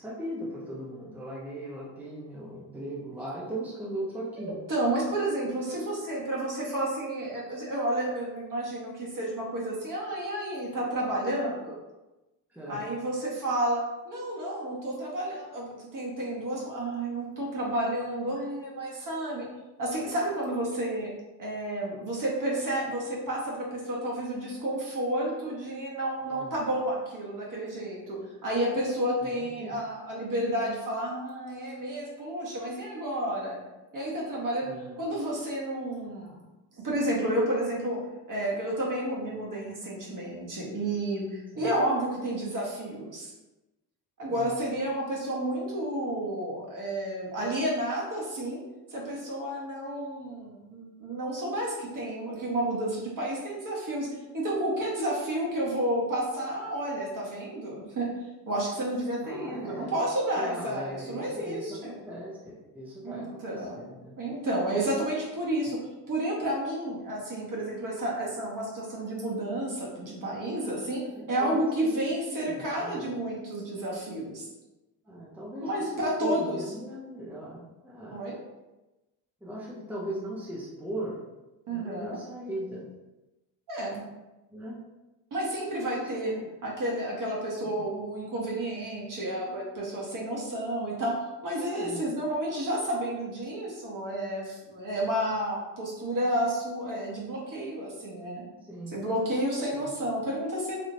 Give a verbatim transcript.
Sabido por todo mundo. Eu larguei eu larguei meu emprego lá e tô buscando outro aqui. Então, mas, por exemplo, se você pra você falar assim, eh, olha, eu imagino que seja uma coisa assim: "Ah, e aí, tá trabalhando?". Hã. Aí você fala: "Não, não, não tô trabalhando". Tem tem duas for "Ai, não tô trabalhando, é, mas sabe". Assim, sabe quando você, eh, você perce você passa pra pessoa talvez o desconforto de não não tá Uhum. bom aquilo daquele jeito. Aí a pessoa tem Entendi. a a liberdade de falar: "Ah, é mesmo? Poxa, mas e agora? E aí tá trabalhando?". Hum. Quando você não por exemplo, eu, por exemplo, eh, eu também mu me mudei recentemente e e é Sim. óbvio que tem desafios. Agora Uhum. seria uma pessoa muito, eh, alienada, assim, se a pessoa não não soubesse que tem uma que uma mudança de país tem desafios. Então qualquer desafio que eu vou passar: "Olha, tá vendo? Eu acho que você não devia ter Ah, ido". Eu não é. posso dar Não, essa isso não é, isso isso existe. acontece, isso vai Então, acontecer, né. então, é exatamente por isso. Por eu pra mim, assim, por exemplo, essa essa uma situação de mudança de país, assim, é algo Talvez que seja vem cercada de sentido. muitos desafios. É, talvez não Mas se pra expor todos. mesmo é melhor. É. Oi? Eu acho que talvez não se expor é a melhor Aham. saída. É. Né. Mas sempre vai ter aquele aquela pessoa, o inconveniente, a pe pessoa sem noção e tal, mas esses, Uhum. normalmente, já sabendo disso, é f é uma postura sua eh, de bloqueio, assim, né. Você Sim, bloqueia o sem sim. noção. Pergunta se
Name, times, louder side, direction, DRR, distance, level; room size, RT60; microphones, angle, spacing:
voice 1, 0.0-4.5 12.5-12.9 26.3-26.6 29.2-29.8 34.6-35.0 41.5-41.7 44.3-44.6 59.2-60.0 60.3-64.2 71.1-73.1 75.0-78.3 79.4-81.2 81.7-82.9 84.5-84.8 86.0-86.5 87.6-87.8 91.7-92.1 98.6-99.0 99.7-99.9, right 1 dB, 5° right, -6 dB, 0.9 m, -39 dB
voice 2, 4.4-11.8 12.7-19.4 19.8-21.1 21.4-28.2 28.4-33.6 33.9-34.7 35.0-36.4 36.8-38.0 38.3-43.3 44.2-48.6 48.9-54.1 54.3-58.1 58.5-62.0 63.0-63.9 64.2-65.8 66.1-71.0 71.3-74.5 75.6-76.6 78.1-78.4 81.7-82.2 83.7-84.0 85.3-86.3 86.6-98.4 98.9-100.8, right 1 dB, 40° right, -4 dB, 1.3 m, -31 dB
3.3 x 2.7 x 2.7 m, 1.0 s
supercardioid pair, 65°, 49 cm